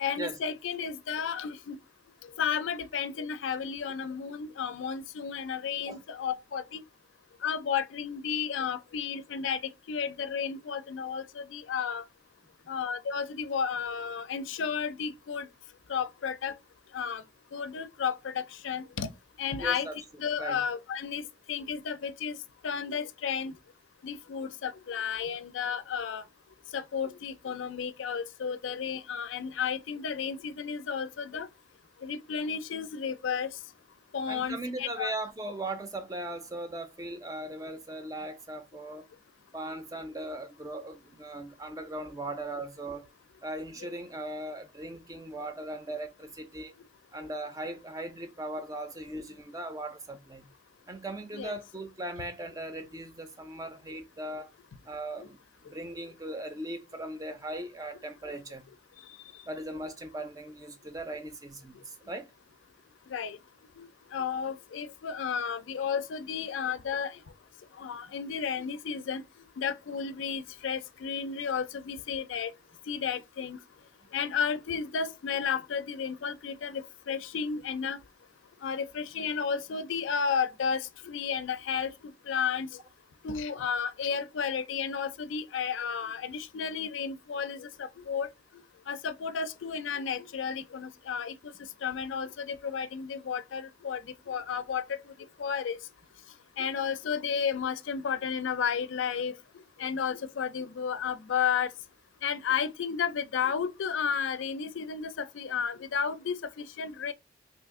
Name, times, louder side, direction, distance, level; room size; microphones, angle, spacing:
voice 1, 0.0-1.8 2.4-6.8 7.4-9.6 9.9-12.0 12.7-15.5 15.9-16.6 16.9-17.2 17.5-19.1 19.4-19.9 20.2-21.2 21.5-22.4 22.6-23.5 24.0-26.2 26.7-31.5 32.0-33.5 34.1-35.1 43.8-43.9 51.3-51.5 63.1-63.4 63.8-67.1 67.8-69.2 69.6-72.5 72.9-73.6 74.1-78.0 78.6-81.9 82.3-82.7 83.2-88.3 88.9-91.3 91.8-94.0 94.3-95.0 95.4-95.8 96.6-99.3 99.8-101.7 102.2-107.1, left 6 dB, 85° left, 0.4 m, -32 dB
voice 2, 19.6-20.0 20.4-20.6 34.3-39.1 39.5-43.1 43.4-46.7 47.1-50.5 50.9-54.5 54.9-55.4 55.6-58.7 59.5-62.3, right 1 dB, 20° right, 0.4 m, -38 dB
2.8 x 2.4 x 3.5 m
head